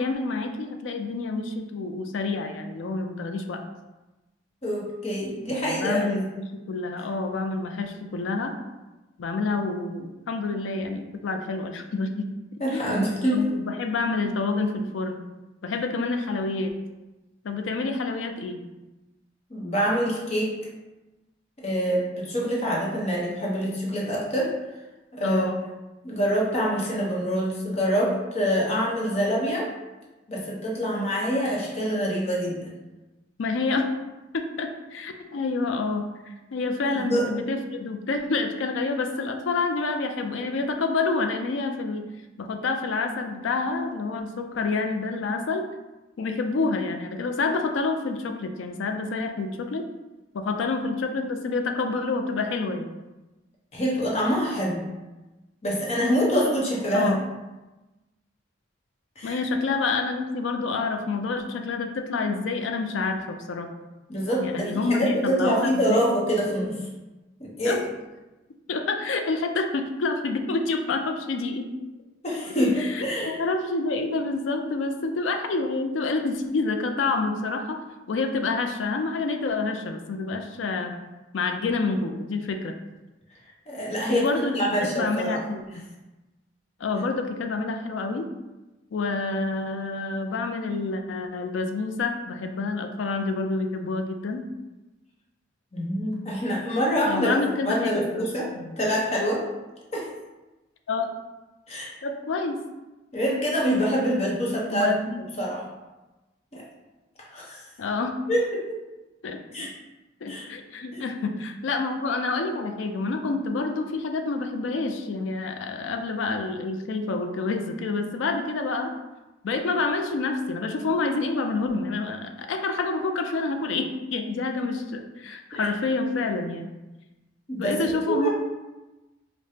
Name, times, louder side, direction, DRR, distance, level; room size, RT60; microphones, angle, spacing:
voice 1, 0.0-3.6 5.5-8.5 9.2-12.3 12.7-12.8 13.3-15.2 15.6-16.7 17.4-18.6 25.2-25.6 33.4-33.9 34.3-42.0 42.4-45.6 46.2-49.8 50.3-52.9 56.9-57.2 59.2-63.7 64.4-66.1 67.6-67.8 68.7-71.7 72.8-77.8 78.1-81.0 81.3-82.7 84.1-85.8 86.8-88.3 88.9-94.5 97.0-98.3 98.5-98.7 100.9-101.1 102.0-102.6 104.7-105.2 107.8-108.2 109.2-109.7 110.2-118.9 119.4-126.7 127.6-128.3, left 3 dB, 75° left, 6 dB, 0.4 m, -28 dB
voice 2, 4.6-6.2 12.6-13.5 19.5-20.5 21.6-24.6 25.1-25.5 26.0-29.7 30.3-32.7 36.9-37.3 53.7-54.8 55.6-57.2 59.2-59.4 64.1-66.7 67.4-67.8 72.2-73.4 83.7-85.4 95.7-97.4 97.6-98.5 98.8-99.4 99.9-100.1 101.7-101.9 103.1-104.9 105.4-105.6 106.5-106.6 107.2-107.6 108.3-108.8 109.5-109.7 110.3-110.5 110.9-111.0 125.5-125.7 127.5-128.3, equal, 35° left, -4 dB, 0.8 m, -25 dB
4.9 x 2.1 x 2.7 m, 1.1 s
head